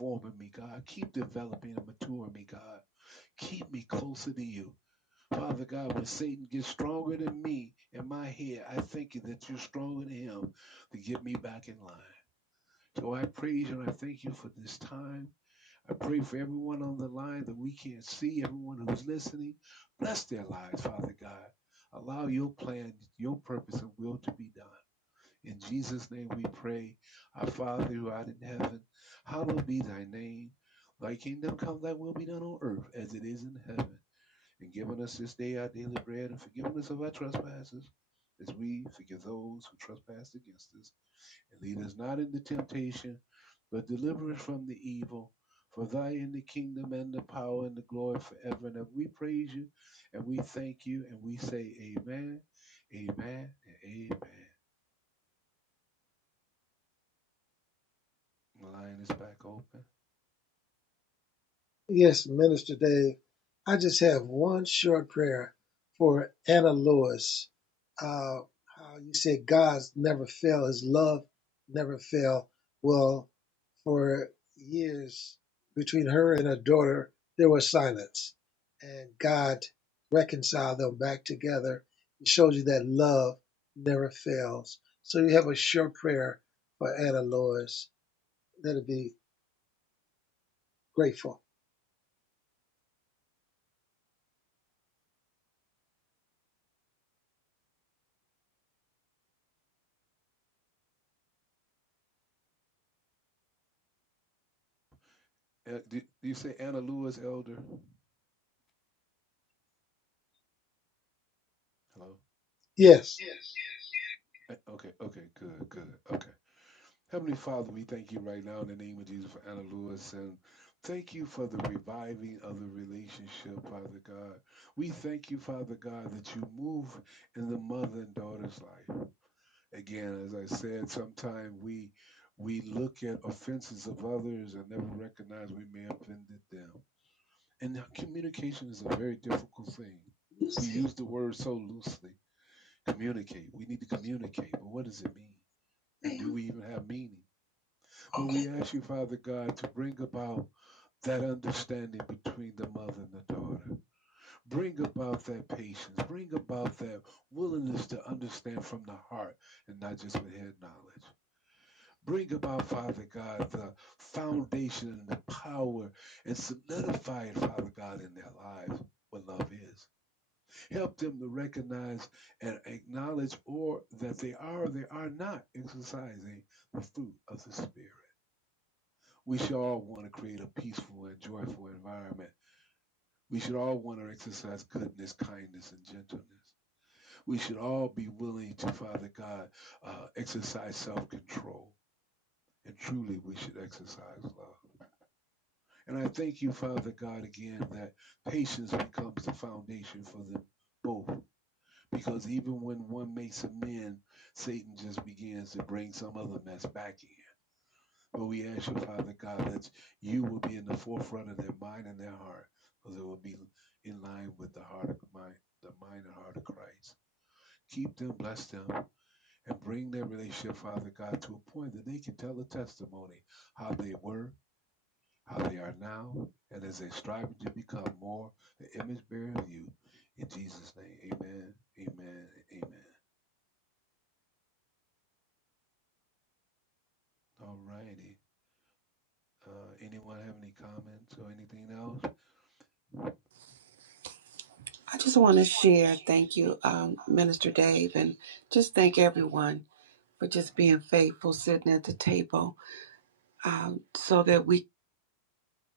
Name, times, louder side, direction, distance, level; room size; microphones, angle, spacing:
voice 1, 0.0-4.7 5.3-12.2 12.9-24.8 25.2-34.0 34.4-37.9 38.4-40.8 41.2-45.3 45.7-54.5 58.5-59.8 105.1-105.2 105.7-107.9 111.9-112.2 114.7-129.1 129.5-136.8 137.6-140.0 140.6-142.1 142.4-145.3 146.0-147.2 147.9-153.8 154.1-161.1 161.6-168.8 169.1-169.9 170.5-178.1 179.0-182.6 183.3-186.4 186.9-191.7 192.6-194.6 195.7-200.4 200.8-201.2 201.7-207.3 208.1-212.5 212.8-215.4 215.6-216.9 217.4-218.8 219.2-224.3 225.3-232.9 237.4-238.1 239.4-242.1 242.9-243.1, right 2 dB, 5° right, 0.7 m, -40 dB
voice 2, 61.9-63.1 63.7-65.5 66.0-67.5 68.0-68.4 68.8-71.2 71.7-72.4 72.8-73.2 73.9-74.3 74.6-75.3 75.8-77.1 77.4-78.3 78.8-79.6 80.1-81.8 82.2-83.3 83.8-84.8 85.1-86.4 86.8-87.8 88.6-89.1 91.0-91.3 112.8-114.2 140.4-140.6 146.0-146.3 148.1-148.2, left 7 dB, 20° left, 0.4 m, -27 dB
voice 3, 244.9-249.6 250.2-253.0 253.4-254.6, right 7 dB, 60° right, 0.3 m, -25 dB
2.3 x 2.3 x 2.9 m
figure-of-eight pair, 90°, 0 cm